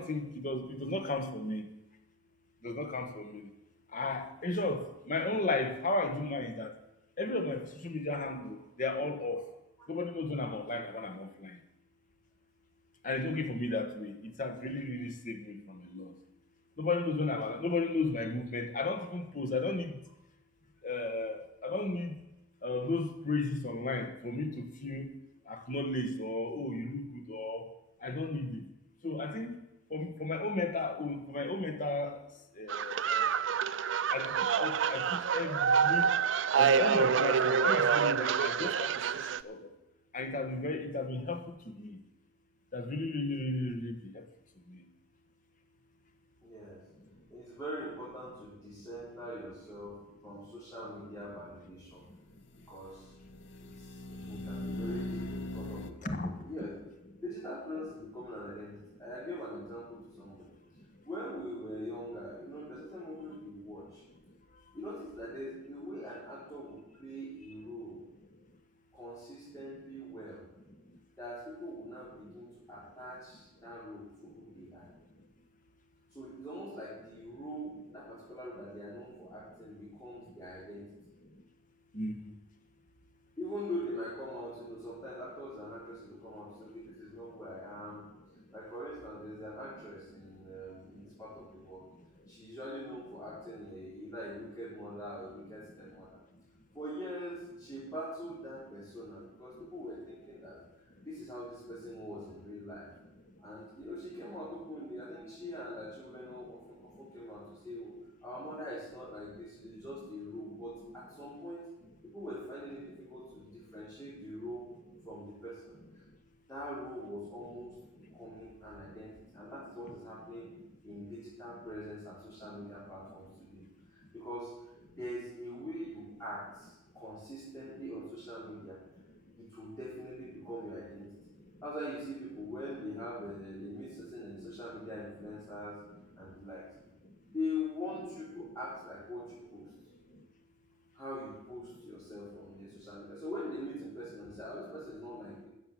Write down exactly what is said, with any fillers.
think it does. It does not count for me. It does not count for me. I, in short, my own life, how I do mine is that every of my social media handle, they are all off. Nobody knows when I'm online and when I'm offline. And it's okay for me that way. It has really, really saved me from a lot. Nobody knows when I'm online. Nobody knows my movement. I don't even post. I don't need. Uh, I don't need uh, those praises online for me to feel acknowledged or oh you look good or I don't need it. So I think for, for my own mental for my own mental uh, I put every and it has been very it has been helpful to me. It has really really really really been helpful to me. Yes, it's very important to decenter yourself from social media validation because it can be very easy to come up with that. Yeah, digital friends is becoming an identity. I gave an example to somebody. When we were younger, you know, there's certain movies we watch. You notice that there's the way an actor would play a role consistently well, that people will now begin to attach that role to who they are. So it's almost like the role, that particular role that they are known for acting becomes their identity. Mm. Even though they might come out, you know, sometimes actors and actresses will come out and say, okay, this is not who I am. Like for instance, there's an actress in, um, in this part of the world. She's usually known for acting a, either a wicked mother or a wicked stepmother. For years, she battled that persona because people were thinking that this is how this person was in real life. And you know, she came out openly. I think she and her children often, often came out to say, oh, our mother is not like this, it's just a role. But at some point, people were finding it difficult to differentiate the role from the person. That role was almost becoming an identity, and that's what is happening in digital presence and social media platforms today. Because there's a way you act consistently on social media, it will definitely become your identity. That's why you see people when they have uh, they meet certain uh, social media influencers and the likes, they want you to act like what you post, how you post yourself on the social media. So when they meet in person and say, oh, this person is not like me,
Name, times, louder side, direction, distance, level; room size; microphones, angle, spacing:
voice 1, 0.0-1.7 2.6-3.5 3.9-6.7 7.2-9.5 9.9-11.6 13.0-16.1 16.8-20.0 20.8-22.1 22.6-25.2 25.5-27.7 28.0-28.6 29.0-29.6 29.9-32.2 32.6-33.3 34.1-36.1 36.6-39.7 40.1-42.0 42.7-44.3 44.7-44.8 56.0-56.3 81.9-82.3, left 2 dB, 40° left, 1.4 m, -34 dB
sound 1, 32.7-39.4, right 7 dB, 70° right, 0.5 m, -27 dB
voice 2, 46.4-46.8 47.3-52.0 52.7-53.1 53.6-56.7 57.2-60.5 61.0-64.0 64.7-68.0 68.9-70.4 71.2-74.9 76.1-80.9 83.4-88.1 88.5-91.9 92.3-96.1 96.7-100.6 101.1-102.9 103.4-107.9 108.2-111.7 112.0-114.7 115.0-115.7 116.5-117.8 118.1-120.5 120.8-123.6 123.9-128.8 129.3-131.1 131.6-135.8 136.2-136.7 137.2-139.7 140.9-145.5, left 1 dB, 15° left, 5.5 m, -43 dB
sound 2, 49.5-49.6 53.0-55.9, left 1 dB, 70° left, 0.8 m, -40 dB
13.5 x 7.8 x 7.6 m
head